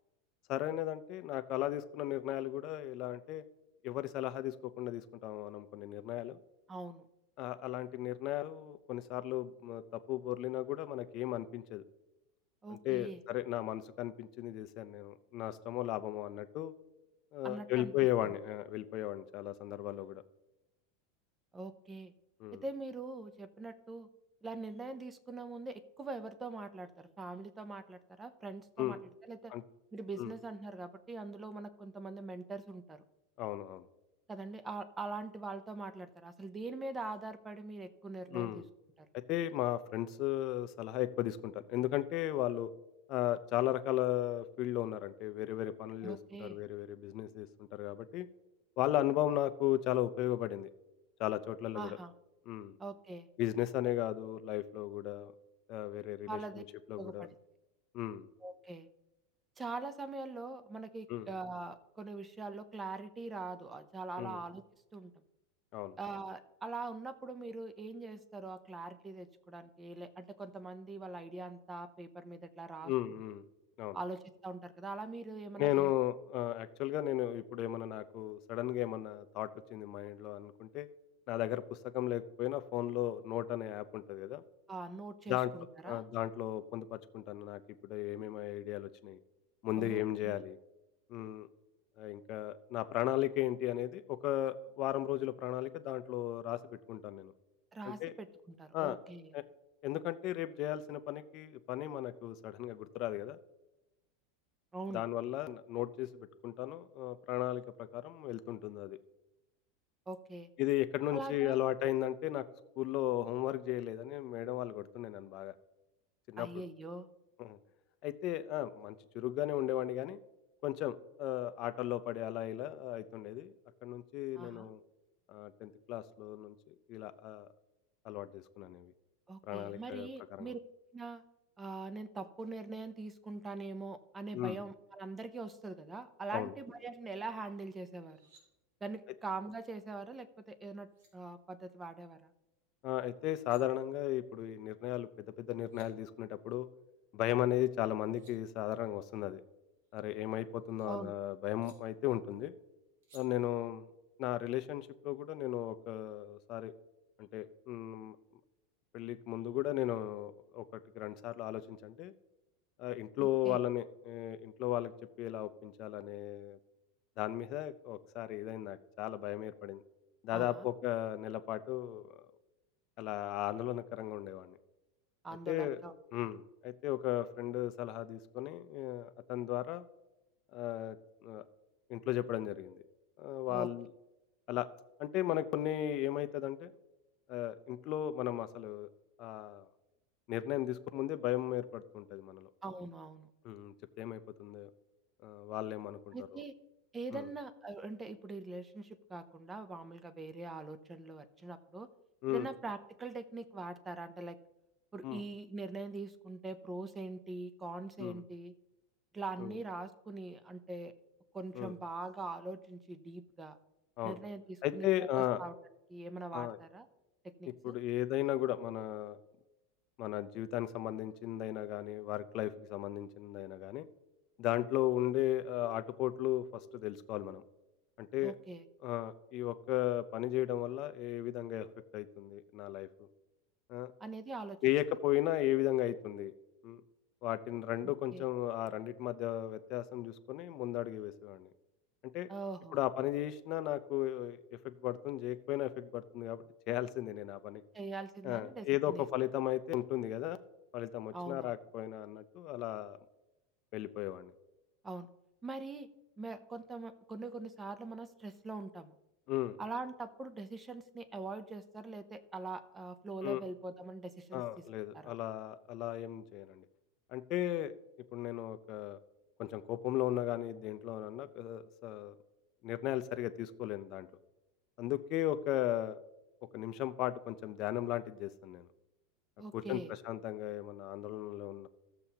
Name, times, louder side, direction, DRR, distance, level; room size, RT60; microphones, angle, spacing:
voice 1, 0.5-3.4 3.8-6.4 7.4-11.8 12.7-16.7 17.3-20.2 22.4-22.6 28.8-29.0 29.5-29.6 30.2-30.3 33.4-33.9 38.3-38.6 39.3-42.7 43.1-48.3 48.8-50.7 51.2-52.0 52.5-52.8 53.4-55.3 55.7-57.3 57.9-58.3 61.1-61.3 64.2-64.4 65.7-66.0 72.8-73.4 73.8-74.0 75.6-80.9 81.3-84.4 85.3-85.5 85.8-89.2 89.6-90.6 91.1-91.5 92.0-97.3 97.8-98.1 98.7-99.0 99.3-99.4 99.8-103.4 104.9-109.0 110.6-112.4 112.8-115.5 116.3-116.6 117.4-117.6 118.0-120.2 120.6-123.5 123.8-124.8 125.3-126.5 126.9-127.5 128.0-128.9 129.5-130.5 134.3-134.6 136.3-136.5 142.8-146.7 147.1-149.4 149.9-152.5 153.1-153.9 154.2-156.7 157.2-158.2 158.9-162.1 162.8-164.9 165.2-166.6 167.2-169.8 170.2-172.1 173.0-174.6 175.5-175.8 176.1-179.8 180.5-181.0 181.2-181.4 181.9-182.8 183.2-183.9 184.5-184.7 185.0-186.7 187.3-188.9 189.2-189.7 190.3-192.5 193.4-194.7 195.2-196.1 197.1-197.2 202.2-202.5 205.0-205.2 208.0-208.2 209.4-209.6 211.5-211.7 214.0-214.2 214.6-215.4 216.3-216.6 217.6-219.2 220.0-223.9 224.4-226.4 226.7-227.4 228.0-228.3 228.8-231.7 231.9-233.1 233.7-233.9 234.6-236.3 236.6-236.8 237.2-241.5 242.1-242.3 242.7-244.4 244.6-247.6 248.2-250.4 250.7-253.0 253.7-254.3 259.3-259.6 263.2-263.4 264.3-266.6 267.1-267.8 268.1-269.0 269.4-272.1 272.6-274.1 274.8-276.0 276.5-278.7 279.5-281.7, left 14 dB, 40° left, 11 dB, 0.6 m, -36 dB
voice 2, 6.7-7.0 12.6-13.2 17.4-17.9 21.5-22.1 22.5-24.1 24.4-29.0 29.2-29.5 29.9-33.0 34.3-38.6 39.0-39.1 46.0-46.6 51.7-52.1 52.8-53.3 56.3-56.6 57.0-57.3 58.4-58.9 59.6-64.6 64.9-65.1 66.0-72.9 73.9-75.9 84.7-86.0 89.8-90.4 97.7-99.3 104.7-105.0 110.1-110.5 111.1-111.6 116.4-117.1 124.4-124.7 129.3-130.6 130.9-131.3 131.6-138.3 138.8-142.3 150.8-151.1 163.2-163.6 170.3-170.7 175.2-175.9 176.2-176.3 183.5-183.7 192.6-193.3 196.1-196.5 196.9-201.9 202.3-204.4 204.9-208.5 209.1-210.9 211.3-213.6 214.0-215.5 215.9-216.9 217.4-217.8 228.2-228.6 234.0-234.6 238.1-238.2 242.3-242.8 247.7-249.1 251.1-251.5 254.8-255.1 255.4-255.9 256.2-258.9 259.6-264.4 264.9-265.2 279.4-279.9, right 3 dB, 15° right, 12 dB, 0.6 m, -43 dB
sound 1, 138.0-138.4 140.5-140.6 140.9-141.1 143.2-143.6 145.3-145.4 145.5-145.9 147.8-148.4 149.8-150.9 151.6-151.8 153.0-153.2, right 2 dB, 85° right, 3.1 m, -64 dB
15.5 x 6.9 x 2.9 m, 0.95 s
supercardioid pair, 150°, 0 cm